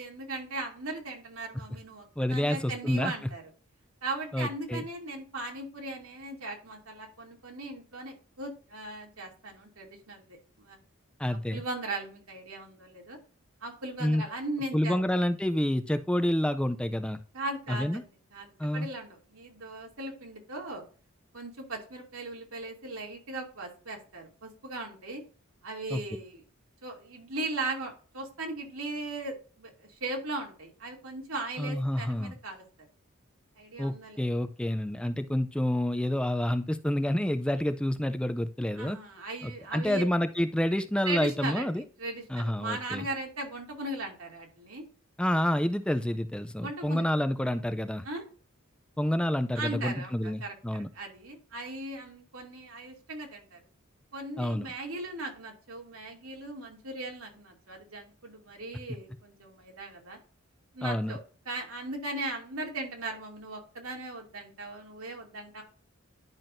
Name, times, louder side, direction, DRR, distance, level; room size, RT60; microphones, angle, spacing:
voice 1, 0.0-3.4 4.0-10.8 11.5-13.2 13.6-15.0 17.3-20.8 21.3-25.2 25.6-26.4 26.8-32.6 33.6-34.2 38.8-40.1 41.0-44.8 46.6-47.2 48.0-48.3 49.5-53.6 54.1-60.2 60.7-61.2 61.5-65.6, right 2 dB, 90° right, 1 dB, 2.5 m, -38 dB
voice 2, 2.2-3.1 4.3-4.8 11.2-11.6 14.0-14.2 14.7-17.2 17.7-18.0 18.6-18.9 25.9-26.0 31.6-32.3 33.8-39.0 39.4-41.8 42.3-43.0 45.2-48.0 49.0-50.9 54.4-54.7 60.8-61.1, left 1 dB, 5° left, 10 dB, 0.4 m, -28 dB
10.5 x 5.9 x 2.6 m, 0.37 s
head